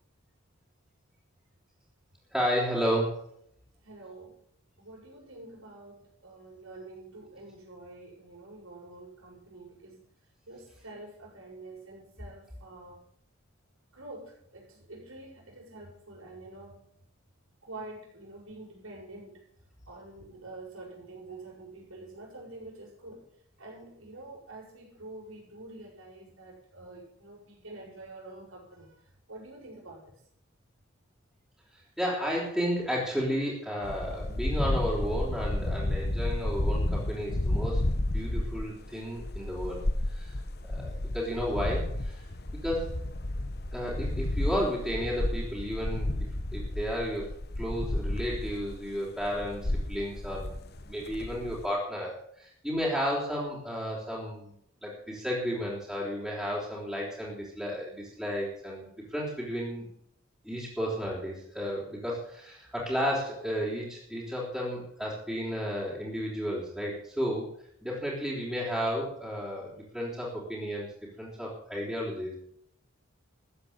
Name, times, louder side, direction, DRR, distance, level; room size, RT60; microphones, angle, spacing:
voice 1, 2.3-3.2 32.0-40.3 40.6-42.2 42.5-43.1 43.7-46.1 46.5-47.3 47.6-50.5 50.8-54.5 54.8-59.8 60.4-67.5 67.8-70.9 71.2-72.3, equal, ahead, -8 dB, 4.0 m, -33 dB
voice 2, 3.8-4.4 4.8-10.0 10.5-13.0 13.9-16.8 17.6-19.5 19.9-23.2 23.6-30.1, right 2 dB, 90° right, -9 dB, 5.9 m, -47 dB
sound 1, 33.8-48.9 49.2-51.6, left 1 dB, 50° left, 1.2 m, -32 dB
14.0 x 9.6 x 7.7 m, 0.68 s
head